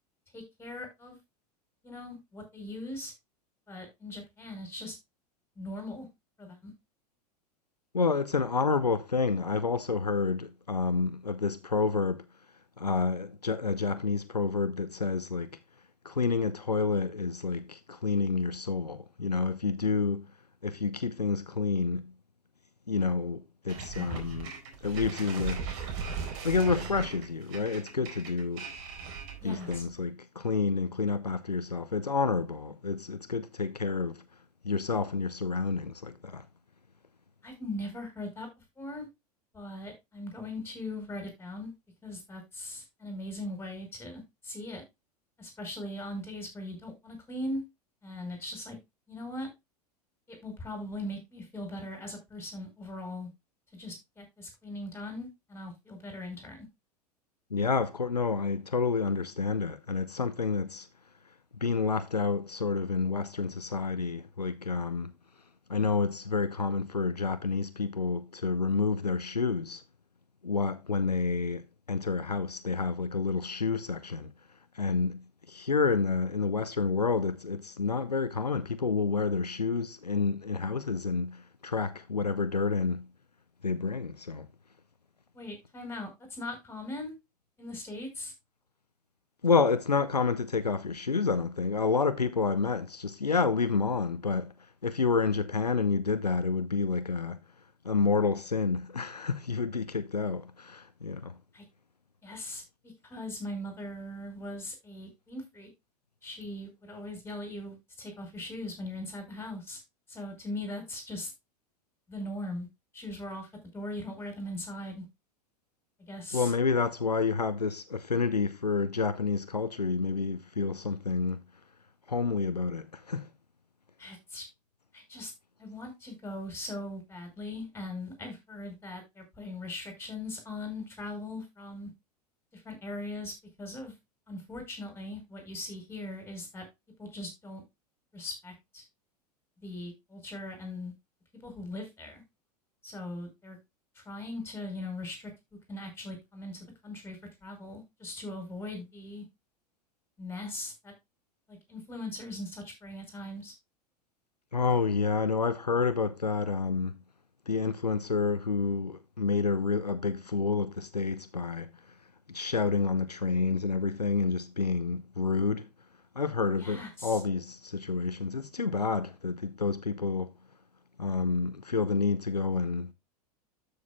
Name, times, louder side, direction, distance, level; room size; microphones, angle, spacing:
voice 1, 0.3-1.2 1.8-3.1 3.7-5.0 5.6-6.1 6.4-6.7 29.4-29.8 37.4-38.5 38.8-39.1 39.5-41.7 42.0-44.8 45.4-47.6 48.0-48.8 49.1-49.5 50.3-53.3 53.7-56.7 85.3-87.1 87.6-88.3 101.5-101.7 102.2-105.7 106.2-109.8 110.1-111.3 112.1-112.7 112.9-115.0 116.1-116.5 124.0-124.5 124.9-125.3 125.6-131.9 132.5-133.9 134.3-136.6 137.0-137.6 138.1-138.8 139.6-140.9 141.4-142.2 142.8-143.6 144.0-145.3 145.7-149.2 150.2-150.9 151.5-153.5 166.6-167.2, left 1 dB, 10° left, 5.5 m, -40 dB
voice 2, 7.9-12.3 12.8-15.6 16.0-20.3 20.6-22.1 22.9-24.5 24.8-25.7 26.4-28.7 29.4-34.2 34.6-36.5 57.5-60.9 61.6-65.1 65.7-69.8 70.4-74.3 74.7-83.1 83.6-84.5 89.4-94.5 94.8-97.4 97.8-101.4 116.3-121.4 122.1-123.3 154.5-157.0 157.5-161.7 162.3-165.7 166.1-170.3 171.0-172.9, left 4 dB, 85° left, 0.7 m, -29 dB
sound 1, 23.7-29.9, right 6 dB, 50° right, 4.0 m, -38 dB
13.0 x 6.5 x 2.3 m
figure-of-eight pair, 85°, 20 cm